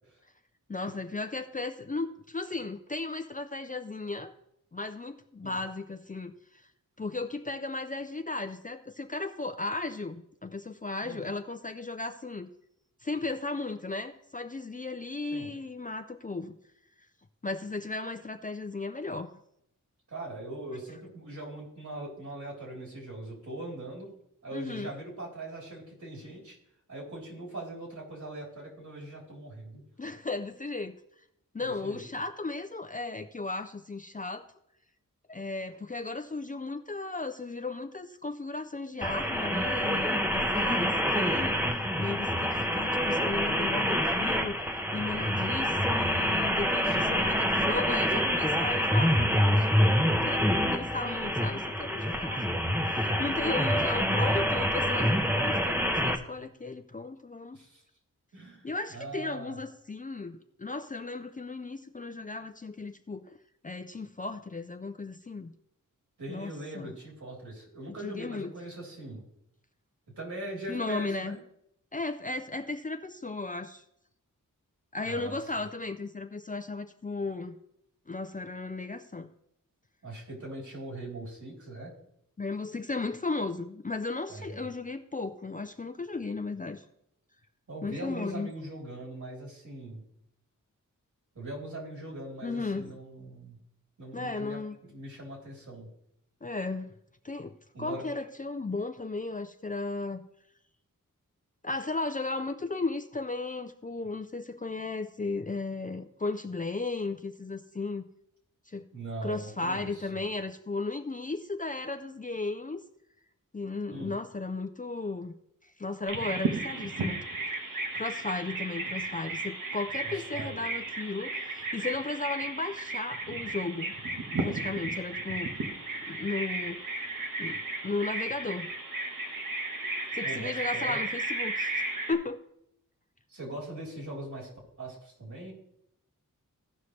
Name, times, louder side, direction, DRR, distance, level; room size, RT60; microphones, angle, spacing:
voice 1, 0.7-4.3 4.7-6.6 7.0-12.5 13.0-16.6 17.4-19.4 24.5-24.9 30.0-31.0 31.5-34.5 35.3-41.6 42.0-52.5 52.8-57.6 58.6-63.3 63.6-65.5 66.3-66.9 67.9-68.5 70.7-71.4 71.9-73.8 74.9-77.6 78.1-79.3 82.4-86.8 87.8-88.5 92.4-93.0 94.1-94.8 96.4-96.9 97.2-100.3 101.6-108.1 108.7-108.8 109.2-112.8 113.5-115.3 115.8-117.2 117.9-123.9 124.3-125.5 126.1-126.8 127.4-128.7 130.1-132.4, left 3 dB, 25° left, 7 dB, 0.5 m, -35 dB
voice 2, 20.1-24.1 24.4-26.6 26.9-29.8 31.6-32.0 40.5-40.9 46.8-47.2 53.4-54.2 57.5-57.8 58.3-59.6 66.2-69.2 70.2-71.4 75.0-75.4 80.0-81.9 84.3-84.7 87.7-90.0 91.3-93.6 94.0-95.9 97.7-98.0 108.9-110.2 113.9-114.2 120.0-120.7 130.2-131.0 133.3-134.5 134.8-135.5, right 1 dB, 60° right, -3 dB, 3.7 m, -41 dB
sound 1, 39.0-56.1, equal, 5° right, 0.8 m, -27 dB
Bird vocalization bird call bird song, 116.1-132.1, right 2 dB, 85° right, 1.4 m, -34 dB
16.0 x 5.6 x 3.2 m, 0.75 s
wide cardioid pair, 80°, 33 cm